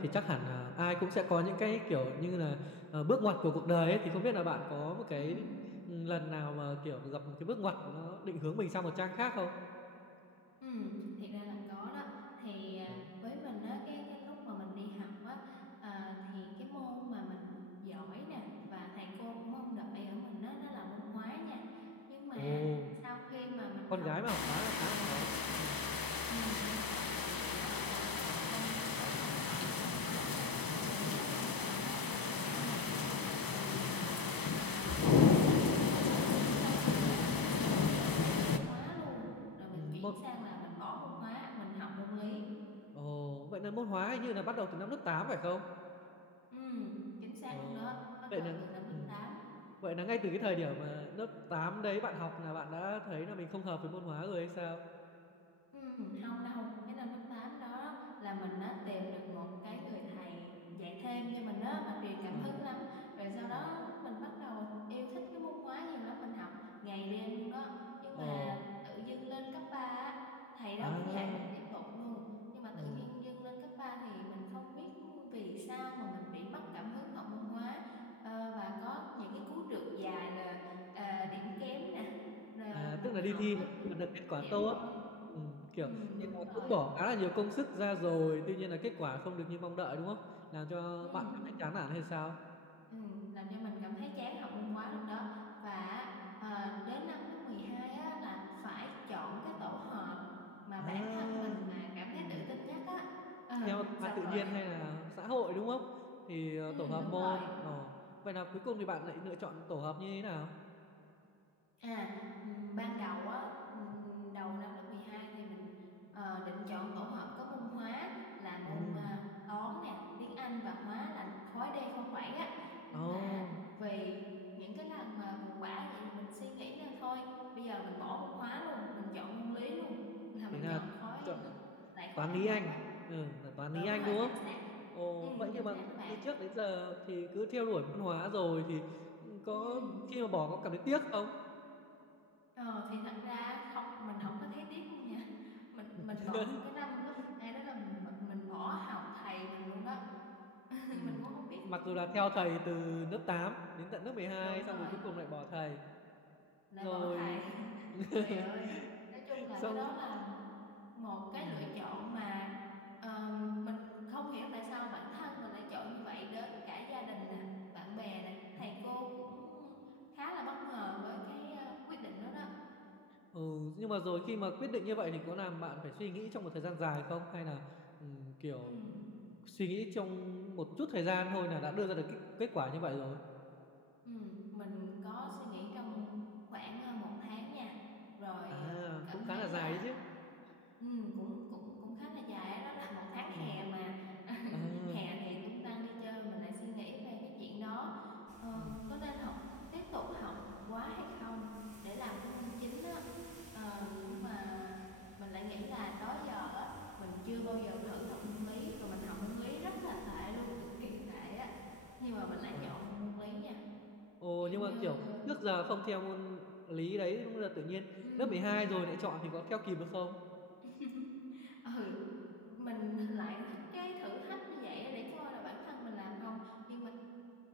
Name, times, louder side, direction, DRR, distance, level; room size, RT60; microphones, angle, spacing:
voice 1, 0.0-5.4 5.9-9.5 12.9-13.0 22.3-23.0 23.9-25.9 36.9-37.4 39.7-40.2 42.9-45.6 47.5-47.9 48.3-48.6 48.9-49.2 49.8-54.8 62.3-62.5 63.5-63.6 68.1-68.6 70.8-71.5 72.7-73.1 82.7-84.8 85.3-85.9 86.2-90.2 90.5-91.2 91.6-92.4 100.8-101.7 102.1-102.5 103.7-105.8 106.3-107.9 108.2-110.5 118.7-119.1 122.9-123.6 130.5-130.8 131.3-131.5 132.2-132.7 133.1-134.3 134.9-141.3 146.3-146.6 150.9-151.2 151.6-155.8 156.7-157.4 157.9-158.9 159.3-159.9 161.4-161.7 173.3-177.6 178.0-178.8 179.5-183.2 188.5-190.0 193.4-193.6 194.5-195.0 198.5-198.8 212.5-212.8 214.2-215.0 215.3-220.2, left 3 dB, 15° left, 8 dB, 0.4 m, -39 dB
voice 2, 5.1-5.5 10.6-12.0 12.4-22.6 23.0-25.2 26.3-26.6 26.9-39.3 39.6-42.4 46.5-46.9 47.2-48.0 48.2-49.4 55.7-66.5 66.8-67.7 68.0-68.6 68.8-70.1 70.5-72.2 72.5-82.1 82.5-83.9 84.3-85.0 85.8-86.7 91.0-91.3 92.9-96.1 96.4-100.2 100.7-103.1 103.5-103.8 104.0-104.5 106.7-107.5 111.8-115.7 116.1-118.1 118.4-123.4 123.7-124.2 124.6-127.2 127.5-130.0 130.3-131.5 131.9-132.8 133.7-134.6 135.2-136.2 139.5-140.0 142.6-147.1 147.4-150.0 150.7-152.0 154.4-155.0 156.7-158.7 159.1-160.3 161.0-162.5 163.0-167.4 167.7-169.8 170.1-172.5 178.6-179.0 184.0-186.1 186.5-187.7 188.2-189.8 190.8-199.3 199.7-201.5 201.8-203.0 203.5-204.9 205.2-206.7 207.0-211.5 212.0-213.6 214.4-215.3 218.0-218.4 220.6-221.0 221.3-222.0 222.5-226.9, left 2 dB, 65° left, -3 dB, 2.5 m, -44 dB
sound 1, 24.3-38.6, left 5 dB, 50° left, 0.7 m, -34 dB
sound 2, 198.3-212.9, right 1 dB, 15° right, 1.9 m, -57 dB
20.0 x 9.5 x 3.9 m, 2.9 s
wide cardioid pair, 95°, 45 cm